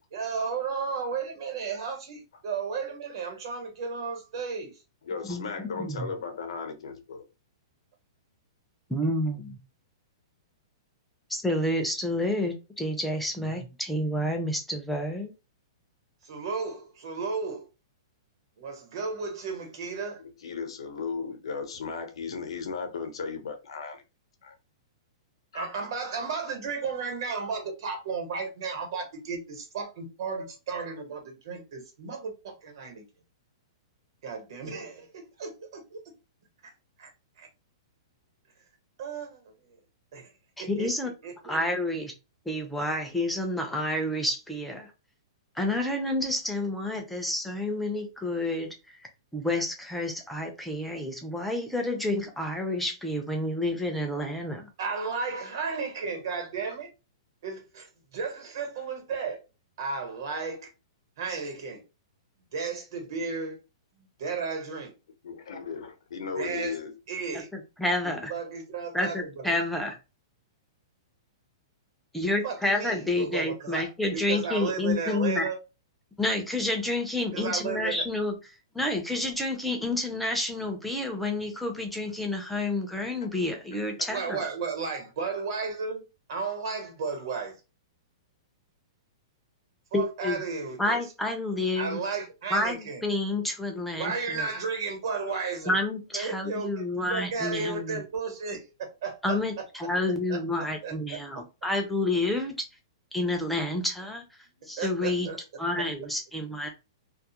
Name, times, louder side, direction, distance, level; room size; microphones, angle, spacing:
voice 1, 0.1-4.7 16.2-17.7 18.6-20.2 25.5-33.0 34.2-36.0 37.0-37.1 37.4-37.5 39.0-39.5 40.1-40.3 40.6-40.9 41.2-41.6 54.8-56.9 57.4-59.4 59.8-60.6 61.2-61.8 62.5-63.6 64.0-64.9 66.4-66.8 67.1-67.5 68.0-69.6 72.4-75.6 77.3-78.0 84.1-86.0 86.3-87.5 89.9-91.0 91.7-93.0 94.0-95.8 96.1-96.7 97.1-99.4 100.3-100.4 100.8-101.2 104.8-105.4, right 5 dB, 60° right, 1.0 m, -34 dB
voice 2, 5.0-7.3 20.2-24.0 24.4-24.6 25.5-25.6 65.2-67.0 83.7-84.1, left 5 dB, 80° left, 0.6 m, -36 dB
voice 3, 8.9-9.6 11.3-15.3 40.6-41.1 41.4-42.1 42.5-44.9 45.6-49.0 49.3-54.7 67.5-68.3 68.9-70.0 72.1-75.5 76.2-78.3 78.7-84.5 89.9-90.4 90.8-92.0 92.5-94.5 95.7-98.0 99.2-102.5 103.1-104.2 104.7-105.3 105.6-106.7, left 1 dB, ahead, 0.4 m, -29 dB
2.3 x 2.0 x 2.8 m
hypercardioid pair, 155°, 3 cm